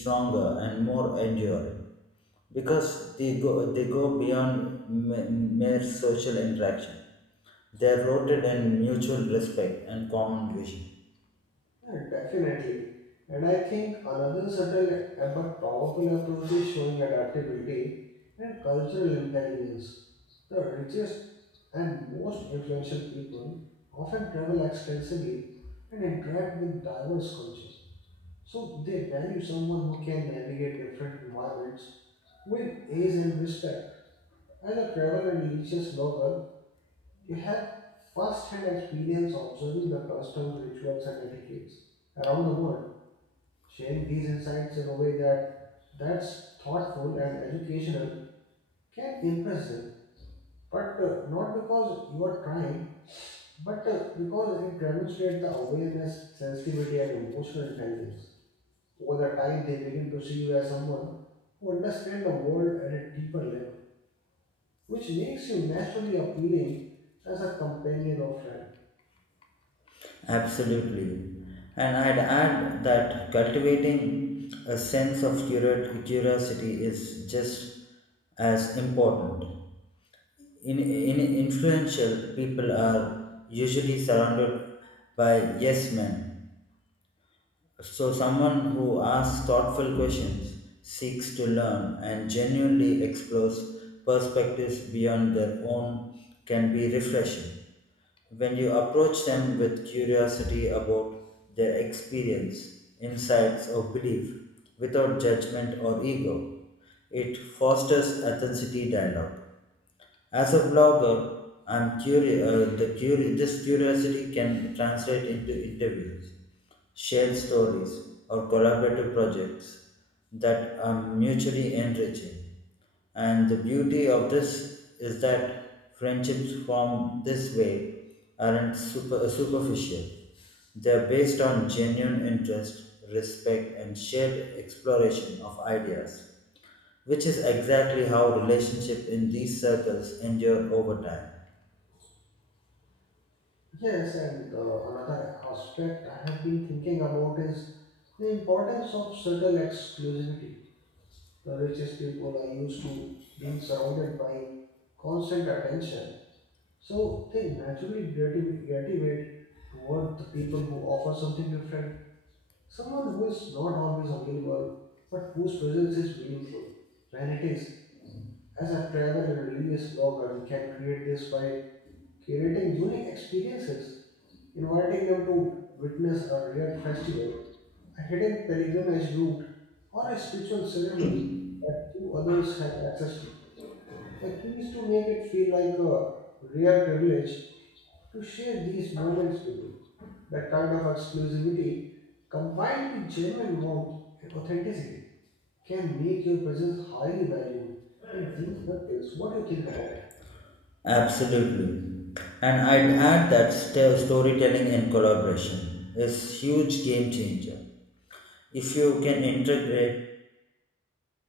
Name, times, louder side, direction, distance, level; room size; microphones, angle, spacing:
voice 1, 0.0-1.8 2.5-7.0 7.8-10.9 22.3-22.5 70.0-77.8 78.4-79.7 80.4-84.7 85.2-86.5 87.8-96.1 96.5-97.6 98.3-101.2 101.6-102.7 103.0-104.4 104.8-106.5 107.1-109.4 110.3-116.2 117.0-119.8 120.3-122.5 123.1-125.7 126.0-128.0 128.4-130.1 130.8-136.2 137.1-141.3 152.8-153.1 153.4-153.7 157.1-157.2 168.0-168.3 172.5-172.7 174.3-174.5 176.7-177.3 181.0-181.7 182.3-182.5 183.2-183.3 183.6-184.5 189.0-189.2 190.0-190.2 198.0-198.8 199.7-200.0 200.8-207.7 208.1-208.2 208.5-209.9, left 1 dB, 25° left, 0.4 m, -26 dB
voice 2, 11.8-12.9 13.3-17.9 18.4-19.9 20.5-21.2 21.7-23.6 23.9-25.4 25.9-27.7 28.5-31.9 32.5-33.8 34.6-36.4 37.2-37.7 38.2-41.6 42.2-42.9 43.7-45.5 45.9-48.2 48.9-49.9 50.7-58.1 59.0-61.2 61.6-63.8 64.9-66.8 67.2-68.7 143.7-147.7 148.2-150.5 151.4-153.1 153.4-154.5 155.0-156.1 156.8-159.3 159.7-162.0 162.7-164.7 165.1-166.7 167.1-167.7 168.6-171.6 172.3-173.9 174.5-177.3 177.9-179.5 179.9-181.2 181.6-183.3 184.2-186.1 186.4-187.4 188.1-189.7 190.3-191.8 192.3-195.0 195.6-197.7 198.1-200.0, left 2 dB, 80° left, 0.7 m, -30 dB
4.5 x 2.4 x 4.6 m
head